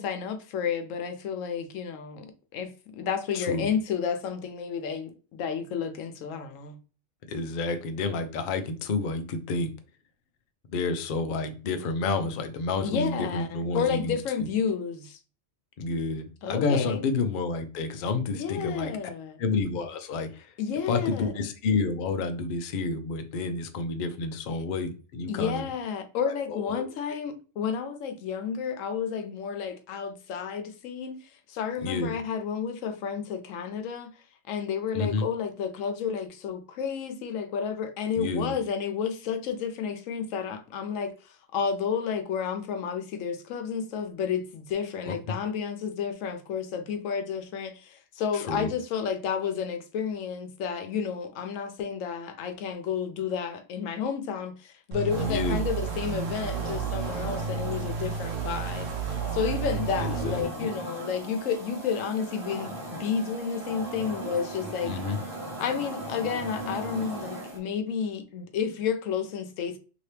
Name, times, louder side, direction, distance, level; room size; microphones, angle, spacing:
voice 1, 0.0-2.3 2.5-6.8 12.8-15.2 16.4-17.1 18.4-19.4 20.6-21.3 24.5-24.6 25.3-34.1 34.5-64.9 65.6-69.8, left 7 dB, 85° left, 1.0 m, -31 dB
voice 2, 3.3-3.7 7.3-9.7 10.7-14.5 15.8-18.9 19.4-20.5 20.9-25.6 26.3-26.8 31.8-32.1 34.9-35.3 38.2-38.5 45.1-45.4 48.3-48.7 55.2-55.6 60.0-60.7 64.9-65.2, left 3 dB, 60° left, 0.6 m, -30 dB
sound 1, 54.9-60.4, right 7 dB, 75° right, 1.0 m, -32 dB
sound 2, 55.1-67.6, right 2 dB, 45° right, 1.2 m, -38 dB
2.9 x 2.8 x 3.2 m
omnidirectional pair, 1.3 m